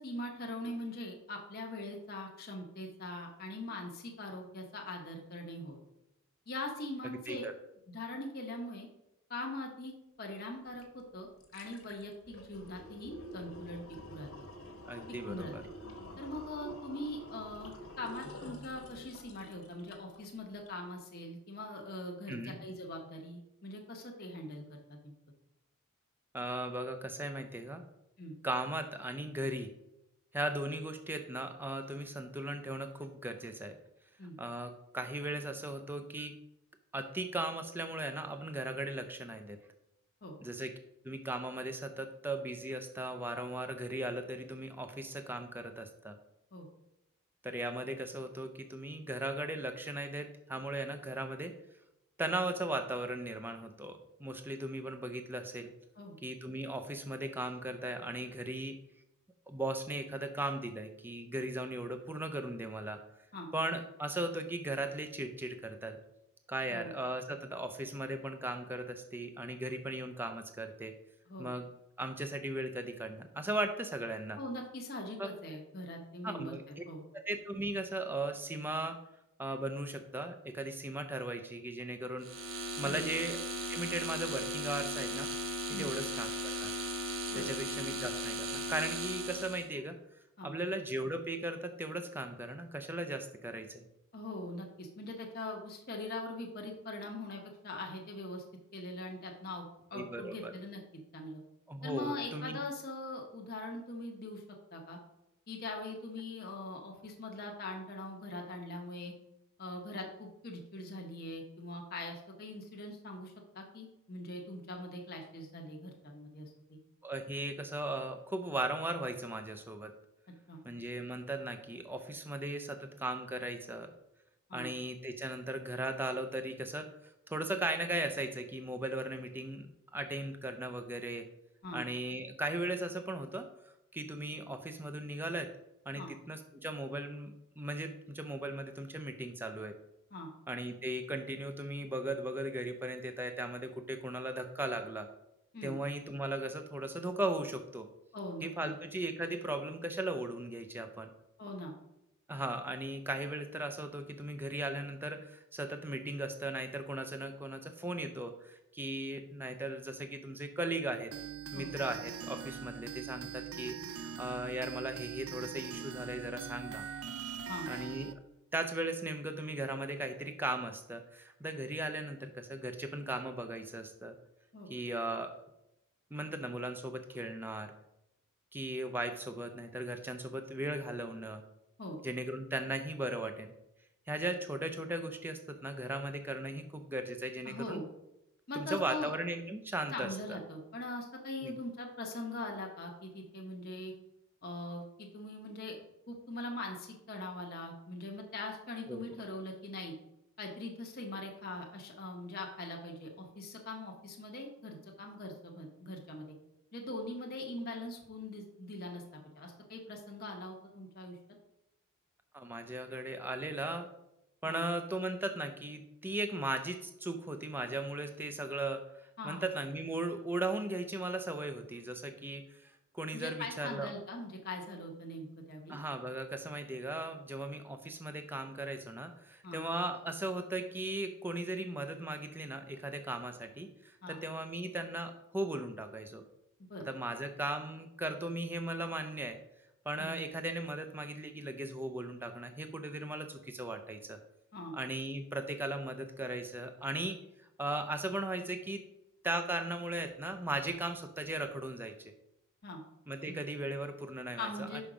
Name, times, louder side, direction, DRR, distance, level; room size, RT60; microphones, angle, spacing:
voice 1, 0.0-5.8 6.5-7.4 7.9-8.9 9.3-9.9 10.2-14.3 15.2-15.5 16.2-24.6 25.0-25.1 28.2-28.3 34.2-34.4 40.2-40.4 46.5-46.7 56.0-56.2 63.3-63.5 66.7-66.9 71.3-71.5 74.4-76.6 76.9-77.0 82.8-83.1 85.7-85.9 87.3-87.5 90.4-90.5 94.1-98.4 98.7-99.6 99.9-100.8 101.1-101.4 101.8-104.4 104.7-105.0 105.5-109.1 109.6-116.8 120.5-120.6 124.5-124.7 131.6-131.8 135.9-136.1 140.1-140.3 145.5-145.7 148.1-148.7 151.4-151.7 161.5-161.7 167.5-167.7 174.5-174.7 181.8-182.0 187.4-187.9 188.5-189.1 189.9-193.9 194.4-195.8 196.1-199.9 200.4-206.3 206.7-211.2 214.4-214.6 219.2-219.5 223.1-225.8 229.4-229.6 234.0-234.2 236.6-236.8 240.0-240.2 244.5-244.7 252.6-252.8 253.2-253.4 254.4-254.8, left 2 dB, 45° left, 1 dB, 0.9 m, -42 dB
voice 2, 7.0-7.5 14.9-15.6 22.3-22.6 26.3-27.8 28.4-29.7 30.3-33.8 34.4-36.3 36.9-39.6 40.4-40.7 41.0-46.2 47.4-51.5 52.2-55.7 56.2-58.8 59.5-63.0 63.5-66.0 66.5-70.9 71.4-71.7 72.0-74.4 75.2-75.3 76.2-76.8 77.1-79.0 79.4-82.3 82.8-83.4 83.7-85.3 85.8-86.7 87.3-90.0 90.4-93.9 99.9-100.5 101.7-102.6 117.0-119.9 120.6-123.9 124.5-129.7 129.9-131.3 131.7-133.5 133.9-135.5 135.9-139.7 140.5-145.1 145.6-147.9 148.4-151.1 152.3-161.1 161.5-166.9 167.7-168.2 168.5-174.2 174.7-175.3 176.1-177.7 178.5-181.4 182.0-183.5 184.1-187.8 188.6-190.4 191.4-191.6 198.9-199.1 212.3-213.9 214.4-223.9 225.7-236.2 236.9-239.4 239.9-244.2 244.7-247.2 247.6-248.8 249.2-252.1 253.1-254.8, right 1 dB, 10° right, 7 dB, 0.6 m, -37 dB
sound 1, 10.8-10.9 11.2-20.3 20.7-20.8, left 1 dB, 75° left, 1.4 m, -48 dB
sound 2, 82.2-89.7, equal, 65° right, 0.9 m, -37 dB
sound 3, 161.1-168.1, right 8 dB, 85° right, 0.5 m, -42 dB
5.7 x 5.4 x 4.9 m, 0.87 s
head